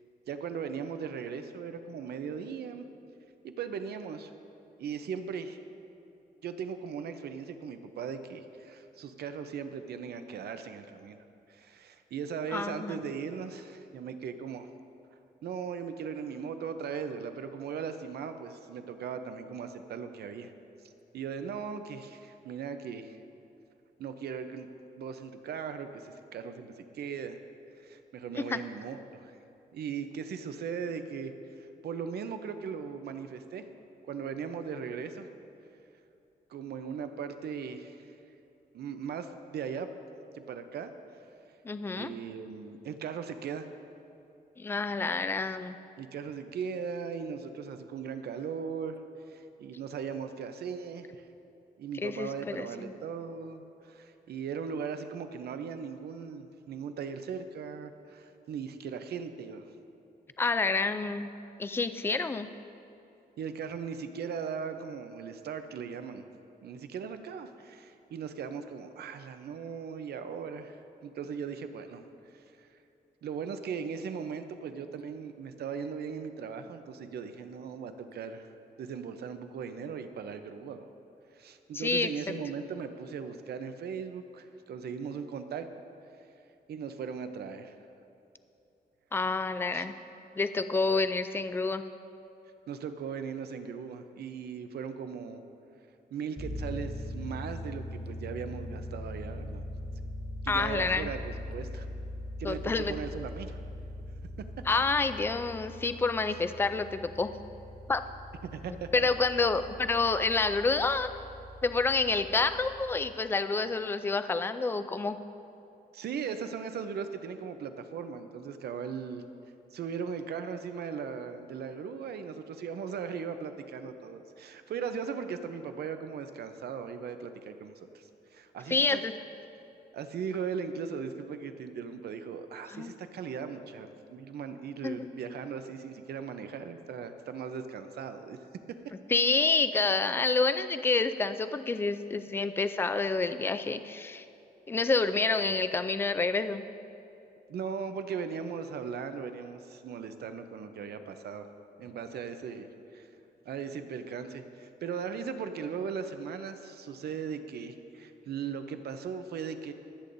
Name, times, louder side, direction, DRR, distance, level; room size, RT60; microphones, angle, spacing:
voice 1, 0.3-2.9 3.4-4.3 4.8-5.6 6.4-11.2 11.5-14.7 15.4-20.5 21.1-23.2 24.0-24.7 24.9-27.4 27.8-29.3 29.7-33.6 34.1-35.3 36.5-38.1 38.7-39.9 40.3-40.9 41.9-43.7 46.0-49.0 49.3-51.2 51.8-59.6 63.4-66.3 66.6-72.1 73.2-78.5 78.8-80.9 81.3-85.7 86.7-87.7 89.7-89.9 92.7-95.4 96.1-99.6 100.4-101.9 102.4-103.6 108.4-109.1 115.9-119.2 119.7-129.0 129.9-138.4 138.7-138.8 147.5-151.5 151.8-152.7 152.9-153.1 153.4-159.7, right 6 dB, 90° right, 9 dB, 0.6 m, -38 dB
voice 2, 12.5-13.0 28.4-28.6 41.6-42.1 44.6-45.8 52.0-52.9 60.4-61.3 61.6-62.5 81.7-82.1 89.1-89.9 90.4-91.8 100.5-101.1 102.4-103.0 104.7-107.3 107.9-108.0 108.9-111.1 111.6-115.2 128.7-129.1 132.7-132.9 134.8-135.1 139.1-144.2 144.7-146.6, left 3 dB, 15° left, 11 dB, 0.3 m, -28 dB
sound 1, 96.4-113.1, left 1 dB, 5° right, 0.8 m, -41 dB
24.0 x 8.4 x 2.6 m, 2.8 s
wide cardioid pair, 160°, 16 cm